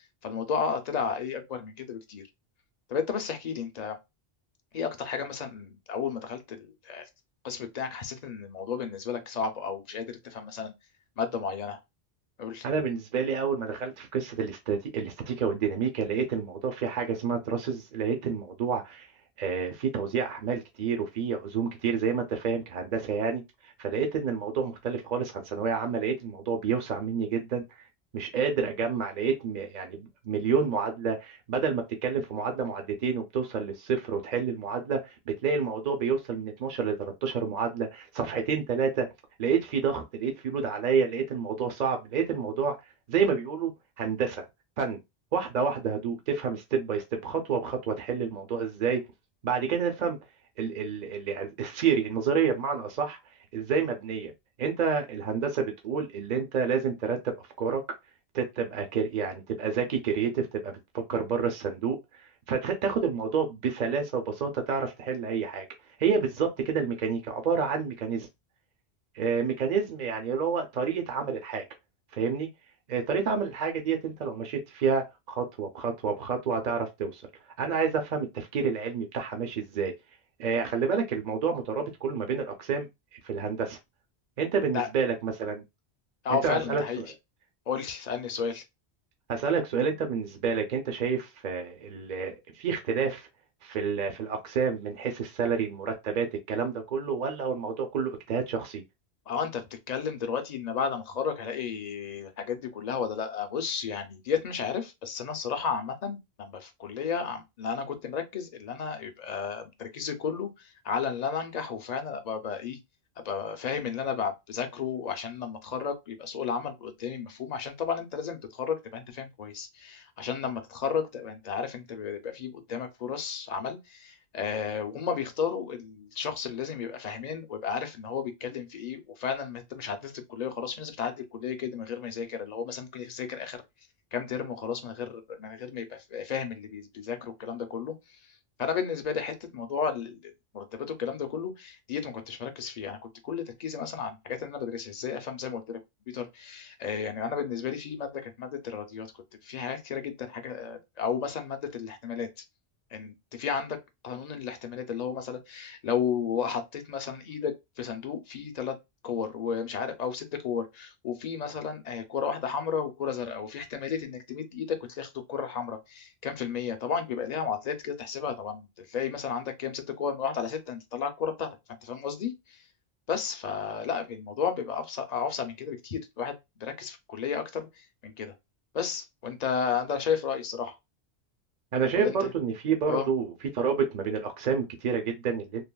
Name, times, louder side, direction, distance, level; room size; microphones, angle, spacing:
voice 1, 0.2-2.3 2.9-4.0 4.7-7.1 7.4-10.7 11.2-11.8 12.4-12.7 84.7-84.9 86.2-87.0 87.7-88.6 99.3-112.8 113.2-133.6 134.1-138.0 138.2-143.0 143.2-145.8 146.1-149.1 149.4-152.3 152.9-153.8 154.0-158.8 159.0-172.6 173.1-178.3 178.7-180.8 181.9-182.3 182.9-183.1, left 6 dB, 50° left, 0.5 m, -33 dB
voice 2, 12.6-19.1 19.4-27.6 28.1-39.1 39.4-42.8 43.1-43.7 44.0-44.5 44.8-45.0 45.3-49.0 49.4-50.2 50.6-53.2 53.5-54.3 54.6-57.3 57.6-57.8 58.3-60.7 61.1-65.7 66.0-68.3 69.1-71.6 72.1-72.5 72.9-77.2 77.6-79.9 80.4-83.8 84.4-85.6 86.3-86.8 89.3-93.3 93.6-98.8 181.7-185.6, right 6 dB, 55° right, 0.6 m, -29 dB
3.2 x 2.1 x 2.2 m
omnidirectional pair, 1.1 m